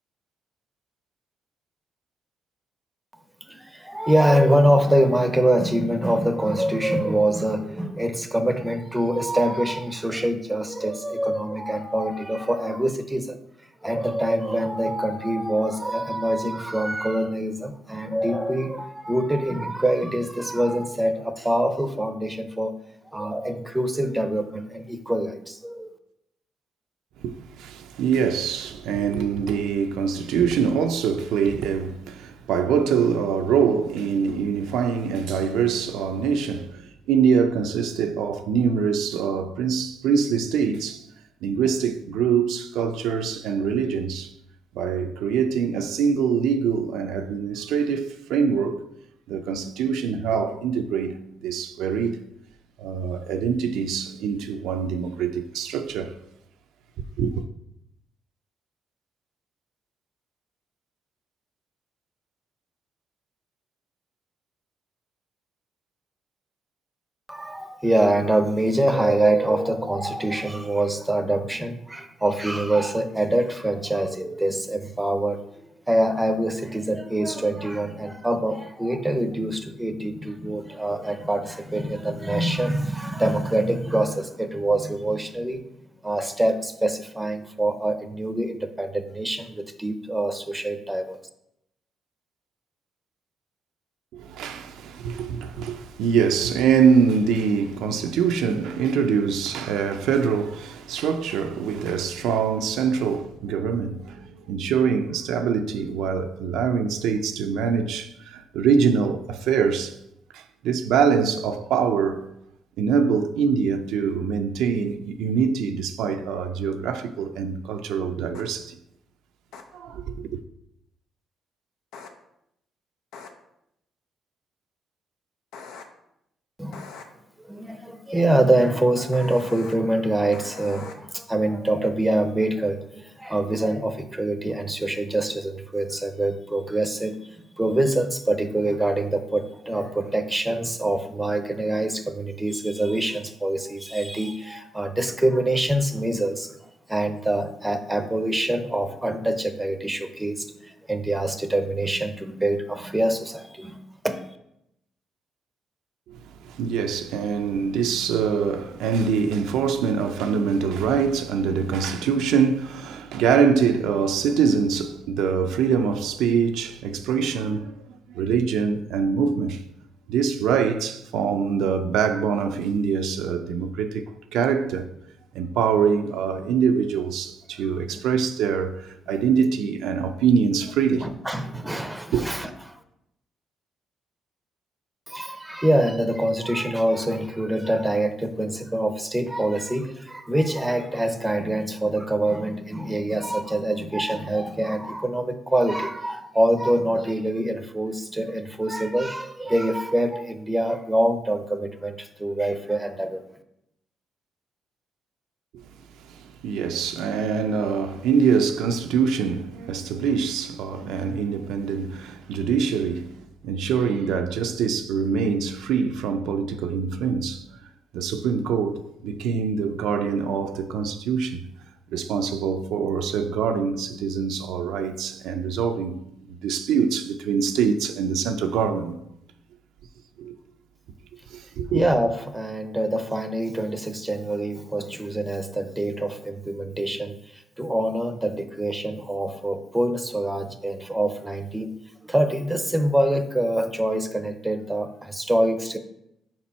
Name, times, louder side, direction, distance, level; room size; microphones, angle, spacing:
voice 1, 3.5-13.4 13.8-22.8 23.0-25.9 67.3-85.6 86.0-91.2 126.6-126.8 127.4-154.2 177.9-178.2 181.0-182.8 185.1-203.2 231.7-241.7 242.0-245.8, right 1 dB, 10° right, 0.6 m, -25 dB
voice 2, 27.2-36.8 37.1-41.1 41.4-44.3 44.7-48.8 49.3-52.2 52.8-56.1 57.2-57.3 94.1-110.0 110.3-112.2 112.8-118.8 119.7-120.3 156.1-169.6 170.1-174.9 175.3-181.1 182.1-182.2 206.0-213.2 213.4-217.4 217.9-221.5 221.9-226.0 226.4-228.9 230.2-230.3 231.3-231.8, right 6 dB, 90° right, 0.4 m, -24 dB
sound 1, 118.3-118.4 119.5-119.6 121.9-122.1 123.1-123.3 125.5-125.8 126.7-127.0 129.1-129.7 130.3-130.9, left 5 dB, 90° left, 0.6 m, -41 dB
5.2 x 4.3 x 4.2 m
cardioid pair, 90°, 0 cm